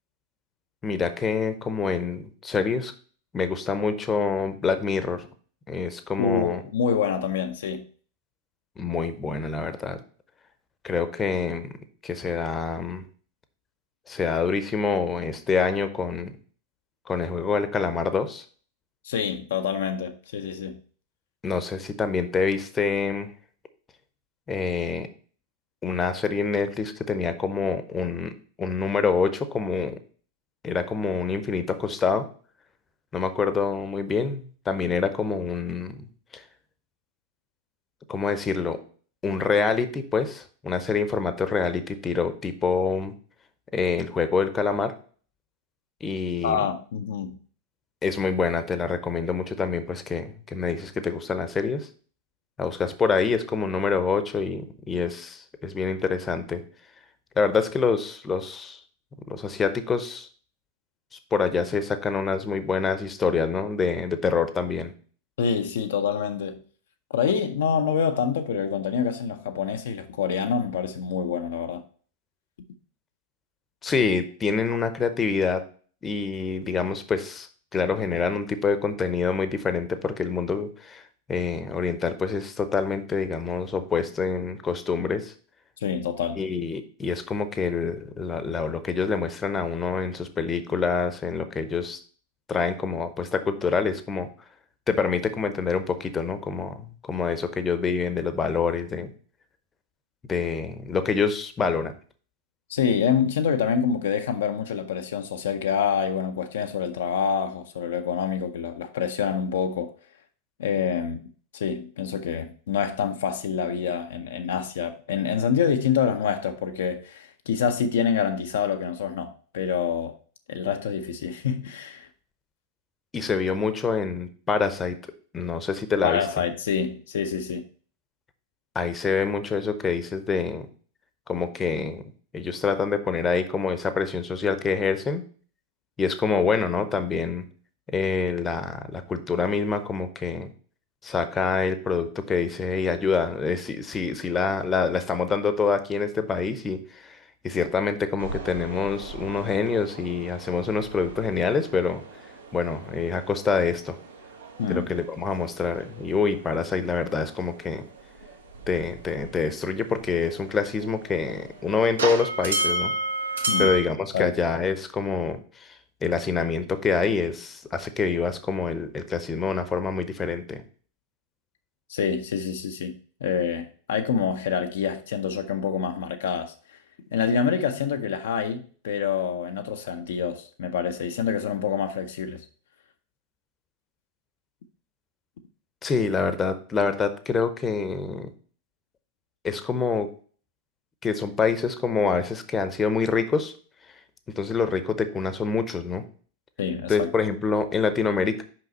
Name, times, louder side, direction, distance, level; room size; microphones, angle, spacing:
voice 1, 0.8-2.9 3.3-5.3 5.7-6.6 8.8-10.0 10.8-11.7 12.0-13.0 14.1-16.3 17.1-18.4 21.4-23.3 24.5-25.1 25.8-28.3 28.6-30.0 30.6-32.3 33.1-36.0 36.3-36.4 38.1-38.8 39.2-43.1 43.7-44.9 46.0-46.6 48.0-51.9 52.6-56.6 57.4-58.8 59.3-60.3 61.3-64.9 73.8-75.7 76.0-81.0 81.3-85.3 86.4-92.0 92.5-94.3 94.9-99.1 100.3-101.9 123.1-125.0 125.3-126.2 128.7-130.7 131.3-132.0 132.3-135.2 136.0-137.5 137.9-140.5 141.0-147.2 147.4-152.0 152.5-154.0 154.7-157.8 158.7-162.9 163.6-165.7 166.0-170.6 185.8-188.3 189.4-190.1 191.0-193.5 194.4-196.0 196.9-198.4, left 5 dB, 20° left, 0.7 m, -26 dB
voice 2, 6.2-7.8 19.0-20.8 46.4-47.4 65.4-66.6 67.1-71.8 85.8-86.4 102.7-109.9 110.6-111.3 111.5-120.1 120.5-122.1 126.0-127.7 154.6-154.9 163.5-163.7 164.1-164.3 171.9-172.9 173.2-176.5 177.1-182.4 196.6-197.1, left 7 dB, 60° left, 0.5 m, -26 dB
sound 1, 148.2-159.5 159.8-163.8, right 2 dB, 70° right, 1.1 m, -34 dB
5.8 x 5.4 x 4.2 m
figure-of-eight pair, 90°, 0 cm